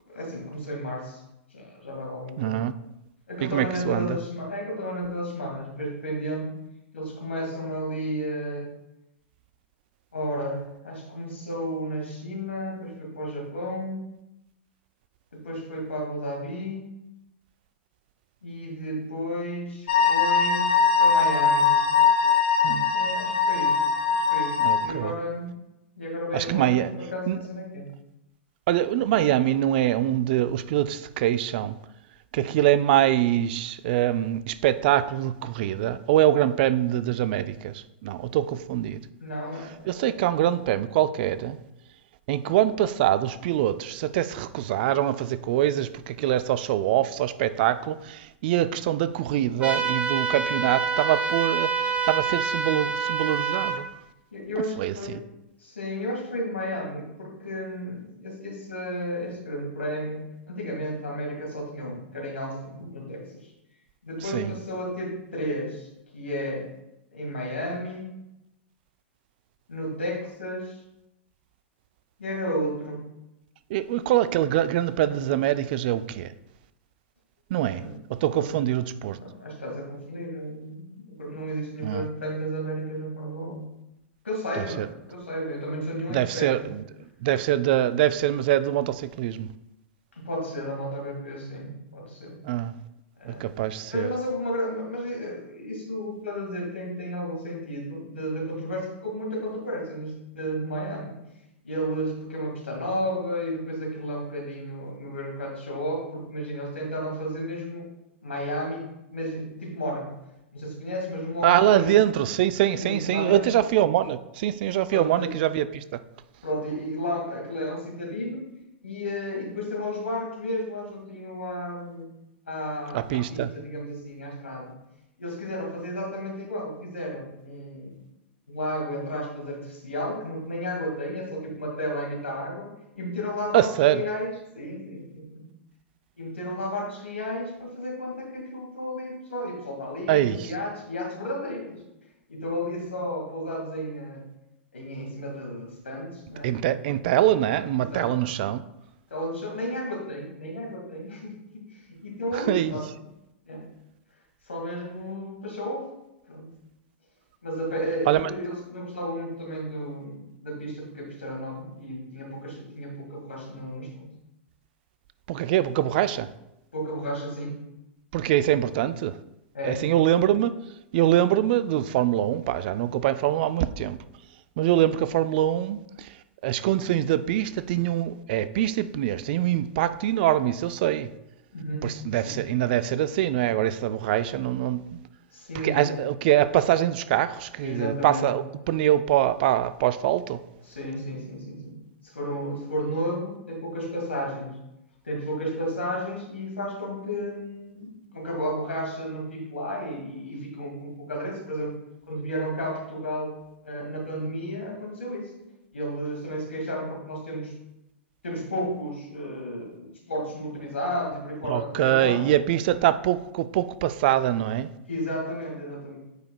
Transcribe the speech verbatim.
É assim, comecei em março, já, já vai lá algum tempo. Aham. É que eu E como é estava que isso nessa das anda? semanas, é que eu estava nessa das semanas, depois dependendo, eles começam ali, eh, ora, acho que começou na China, depois foi para o Japão, depois foi para Abu Dhabi e depois foi para Miami. Hum, É, acho que foi isto, acho que foi isto. E Ok. agora, e agora Acho que vejo-me aqui, Miami. por acaso nem sei onde é que é. Olha, no Miami não é onde os pilotos se queixam que aquilo é mais hum, espetáculo de corrida? Ou é o Grande Prémio de- das Américas? Não, eu estou a confundir. Não, Eu sei que há um Grande Prémio qualquer em que o ano passado os pilotos se- até se recusaram a fazer coisas porque aquilo era só show-off, só espetáculo, e a questão da corrida e do campeonato estava a, pôr, estava a ser subvalo- subvalorizado. Eu, eu Não acho que foi assim. foi. Sim, eu acho que foi de Miami, porque hum, esse, esse, esse grande prémio, antigamente a América só tinha um, que era em Austin, no Texas. Depois Sim. passou a ter três, que é em Miami, no Texas e era outro. E e qual é aquele gra- Grande Prémio das Américas é o quê? Não é? Hum, Ou estou a confundir o desporto? Acho que estás a confundir. Não existe nenhum Ah, grande prémio das Américas na Fórmula um. Que eu deve saiba, ser. que eu saiba, eu também não sou nenhum Deve ser. expert. Deve ser, da, deve ser, mas é do motociclismo. Pode ser da MotoGP, sim, pode ser. Ah, é É. capaz de Mas, ser. mas houve uma grande. Mas eh, isso o que estás a dizer tem, tem algum sentido da da controvérsia, porque houve muita controvérsia neste de, de Miami. Eles, porque é uma pista nova e depois aquilo é um bocadinho, a meu ver, um bocado de show-off, porque imagina, eles tentaram fazer mesmo Miami, imagina, tipo Mónaco. Não sei se conheces, mas o Ah, Mónaco lá tem. dentro, sim, sim, sim, Sim, lá sim. Eu até já dentro. fui ao Mónaco. Sim, sim, eu já fui ao Pronto, Mónaco e já vi a pista. Pronto, e, e lá aquilo é um citadino e, eh, e depois tem lá os barcos mesmo lá juntinho à, à, A à pista. pista, digamos assim, à estrada. Eles quiseram fazer exatamente igual. Fizeram um lago, entre aspas, artificial, que não, nem água tem, é só tipo uma tela a imitar água, e meteram lá A barcos sério? reais. Sim, sim, sim, sim. E meteram lá barcos reais para fazer conta que aquilo estão ali, pessoal. E o pessoal está ali com os Ai, iates, iates verdadeiros. E estão ali só pousados em, eh, em, em cima de, de stands, né? em, te- em tela, né? Uma tela no Exato. chão. Estão no chão, nem água tem, nem água tem. E estão ali, Ai, pronto. É. Só mesmo para show off. Pronto. Mas a, pe- eh, olha, mas, eles não gostavam muito também do, da pista, porque a pista era nova e tinha pouca, tinha pouca borracha no, no asfalto. pouca quê? Pouca borracha? Pouca borracha, sim. Porque isso é importante. É É. assim, eu lembro-me, eu lembro-me de Fórmula um, pá, já não acompanho Fórmula um há muito tempo. Mas eu lembro que a Fórmula um, as condições da pista tinham, é, pista e pneus, têm um impacto enorme, isso eu sei. Uhum. Por isso deve ser, ainda deve ser assim, não é? Agora isso da borracha não, não- porque Sim, as- o que é a passagem dos carros que passa exatamente. o pneu para, para, para o asfalto. Sim, sim, sim, sim, sim. Se for, um- se for novo, tem poucas passagens. Tem poucas passagens e faz com que, hum, com que a bo- a borracha não fique lá e, e, e fique com, com pouca aderência. Por exemplo, quando vieram cá a Portugal, eh, na pandemia, aconteceu isso. E eles também se queixaram porque nós temos, temos poucos eh, desportos motorizados e por aí fora Ok, e a regulamentados. pista está pouco, pouco passada, não é? Exatamente, exatamente.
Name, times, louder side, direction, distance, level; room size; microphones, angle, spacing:
voice 1, 0.1-1.2 1.5-2.6 3.3-6.5 6.9-8.7 10.1-14.1 15.3-16.8 18.4-20.7 21.0-21.8 22.9-23.8 24.1-25.5 26.0-27.9 39.2-40.2 54.3-55.2 55.6-63.5 64.0-65.9 66.1-66.6 67.1-68.1 69.7-70.8 72.2-73.1 77.8-77.9 78.4-78.5 79.2-83.7 84.2-86.7 90.1-92.4 93.2-93.4 93.9-101.2 101.6-107.9 108.2-110.1 110.5-111.9 112.8-113.4 114.9-115.3 116.4-118.4 118.8-122.1 122.5-124.7 125.2-128.0 128.5-132.7 133.0-135.5 136.2-141.8 142.3-144.2 144.7-146.8 147.8-148.1 149.1-152.9 153.5-153.6 154.5-155.9 156.3-156.5 157.4-164.1 166.7-167.6 169.5-170.0 181.5-182.4 185.3-185.9 187.6-188.3 190.7-191.8 192.0-194.6 195.0-201.7 202.1-203.4 203.6-205.3 205.7-207.5 208.2-212.2 214.8-216.0, equal, 85° left, 1.9 m, -32 dB
voice 2, 2.4-2.7 3.4-4.2 22.6-22.9 24.6-25.1 26.3-26.9 27.3-27.4 28.7-31.8 32.3-39.0 39.9-41.6 42.3-53.8 54.8-55.2 64.3-64.5 73.7-76.3 77.5-77.8 78.1-79.2 81.8-82.1 84.8-84.9 86.1-86.8 87.2-89.5 92.4-92.7 93.3-94.1 111.4-115.8 122.9-123.5 133.5-134.0 140.1-140.5 146.4-148.6 152.3-152.7 158.1-158.2 165.3-166.3 168.1-169.2 169.6-170.5 170.9-174.0 174.6-176.1 176.4-181.1 181.8-185.0 185.6-190.4 211.5-214.7, right 13 dB, 55° right, 0.3 m, -24 dB
sound 1, 19.9-24.9, left 6 dB, 60° left, 1.2 m, -21 dB
sound 2, 49.6-53.8, right 5 dB, 20° right, 0.8 m, -27 dB
9.1 x 4.8 x 2.2 m
figure-of-eight pair, 95°, 6 cm